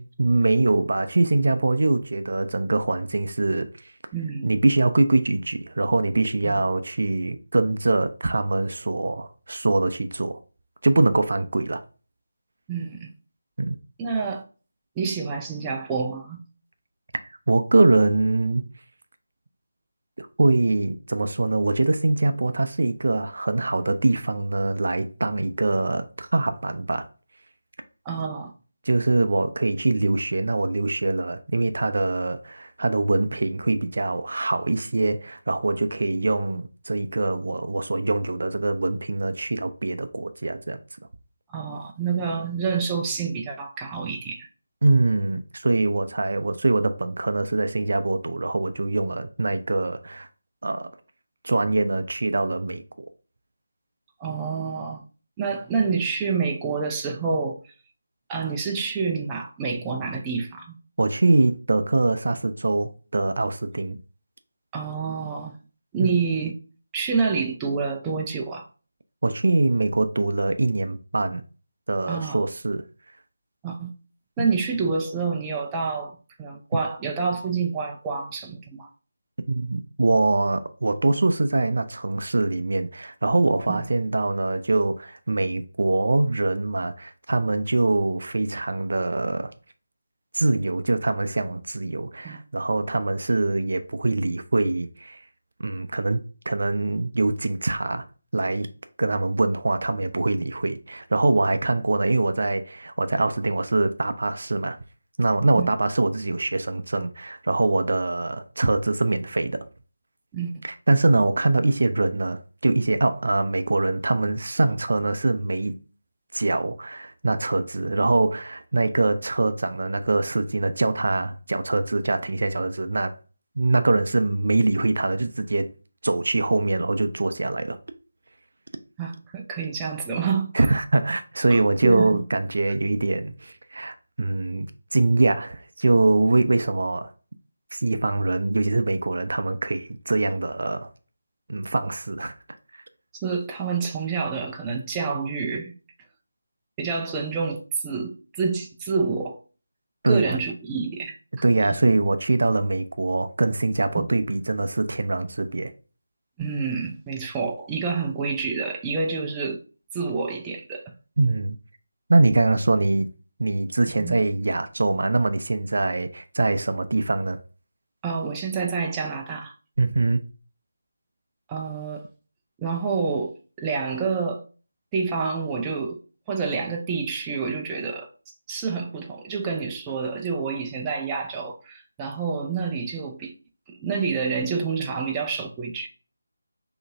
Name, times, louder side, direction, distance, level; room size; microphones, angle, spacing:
voice 1, 0.0-3.7 4.4-10.4 10.8-11.8 13.6-13.8 17.5-18.6 20.2-27.1 28.9-40.8 44.8-50.3 50.6-50.9 51.4-52.8 61.0-64.0 66.0-66.1 69.2-71.4 71.9-72.8 74.4-74.5 79.4-89.5 90.3-95.2 95.6-98.1 98.3-98.7 99.0-104.8 105.2-109.7 110.6-115.7 116.3-123.1 123.6-125.7 126.0-127.8 130.5-137.1 137.7-140.9 141.5-142.3 142.7-142.8 150.0-150.4 151.4-155.7 161.2-161.6 162.1-163.1 163.4-167.4 169.8-170.2, right 2 dB, 60° right, 0.5 m, -23 dB
voice 2, 4.1-4.5 6.4-6.6 12.7-13.1 14.0-14.4 15.0-16.4 28.1-28.5 41.5-44.5 54.2-55.0 55.4-57.6 58.3-60.8 64.7-65.6 65.9-66.5 66.9-68.7 72.1-72.4 73.6-73.9 74.4-76.1 76.4-78.9 83.7-83.8 92.2-92.4 105.6-105.7 110.3-110.5 129.0-130.7 131.5-132.2 143.1-145.7 146.8-149.4 150.1-151.2 153.9-154.1 156.4-159.6 159.9-160.9 164.0-164.2 168.0-169.5 171.5-172.1 172.6-174.4 174.9-176.0 176.3-178.1 178.5-183.3 183.7-185.9, right 5 dB, 15° right, 0.5 m, -28 dB
6.2 x 2.9 x 2.6 m
figure-of-eight pair, 160°, 0 cm